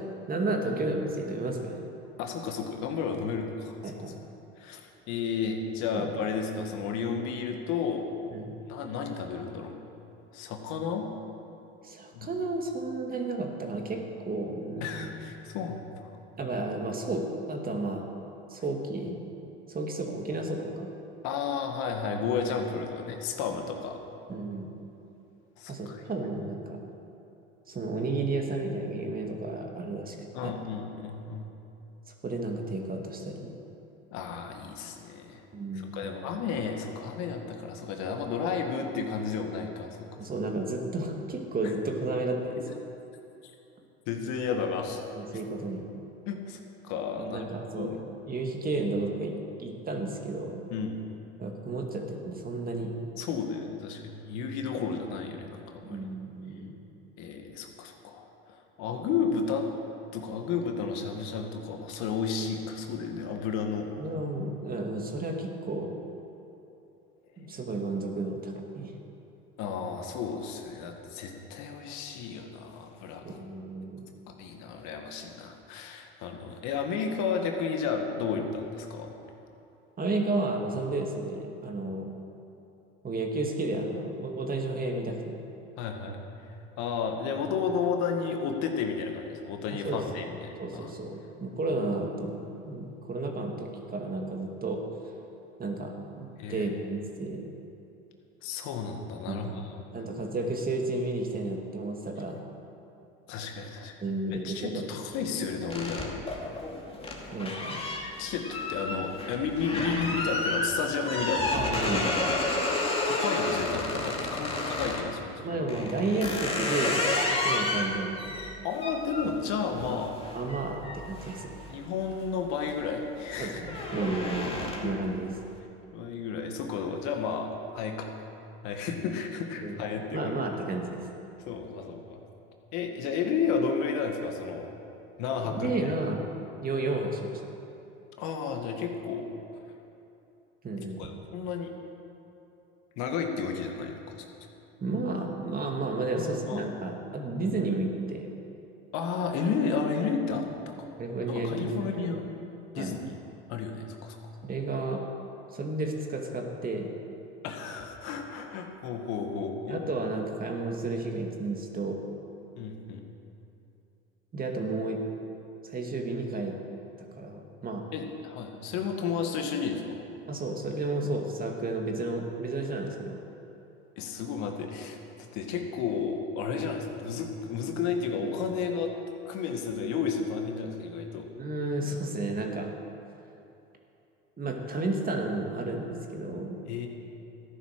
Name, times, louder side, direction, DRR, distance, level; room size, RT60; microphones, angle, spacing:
voice 1, 0.3-1.9 3.8-4.1 5.9-6.1 8.3-8.5 11.8-15.1 16.4-18.0 18.5-19.2 19.7-20.9 23.5-23.6 24.3-24.7 25.7-26.8 27.7-30.2 30.4-30.5 32.2-33.5 35.5-35.9 40.2-42.8 44.5-44.6 45.1-45.9 47.2-48.0 48.3-50.6 51.4-52.9 55.8-56.7 64.0-65.9 67.4-68.9 73.2-74.0 80.0-82.1 83.0-85.4 89.8-90.0 90.6-94.8 95.6-97.5 99.3-99.5 99.9-102.4 104.0-104.8 105.3-105.4 107.3-107.8 111.5-112.4 115.4-117.1 117.4-118.4 120.3-121.7 123.4-125.3 129.6-129.8 130.1-131.1 135.4-136.2 136.6-137.4 140.6-141.1 144.8-148.3 151.0-152.1 152.8-153.0 154.4-155.0 155.5-156.9 159.7-162.0 164.3-165.0 165.6-166.6 167.2-167.9 170.3-173.2 176.5-176.6 181.4-182.7 184.4-186.6, right 2 dB, 30° right, 2 dB, 2.2 m, -32 dB
voice 2, 2.2-3.9 4.6-8.1 8.7-9.8 10.3-11.1 12.1-12.3 14.8-16.1 21.2-24.0 25.6-26.0 30.3-31.5 34.1-35.4 35.7-40.1 41.6-41.7 42.6-42.7 44.1-45.0 46.3-46.6 46.8-47.5 47.8-48.0 50.7-51.0 53.2-56.0 57.2-59.7 60.1-63.9 69.6-73.4 74.4-79.1 85.8-86.2 86.8-90.9 96.4-96.7 98.4-99.8 103.3-103.9 104.3-106.1 107.1-107.2 108.2-111.7 113.1-115.6 118.6-120.2 121.7-123.7 124.5-125.0 125.9-128.1 128.6-130.2 131.5-132.2 132.7-134.7 135.2-135.9 138.2-139.3 141.0-141.7 143.0-144.0 146.2-146.7 148.9-151.0 151.3-152.3 152.7-153.2 153.5-154.2 157.4-159.8 162.6-163.1 167.9-170.0 174.0-178.9 179.3-181.3 186.7-186.9, left 6 dB, 65° left, 3 dB, 1.9 m, -32 dB
sound 1, 105.7-115.1 115.7-122.1 122.5-122.9 123.2-125.1, left 2 dB, 20° left, 2.6 m, -31 dB
13.5 x 10.0 x 6.6 m, 2.8 s
hypercardioid pair, 80°, 31 cm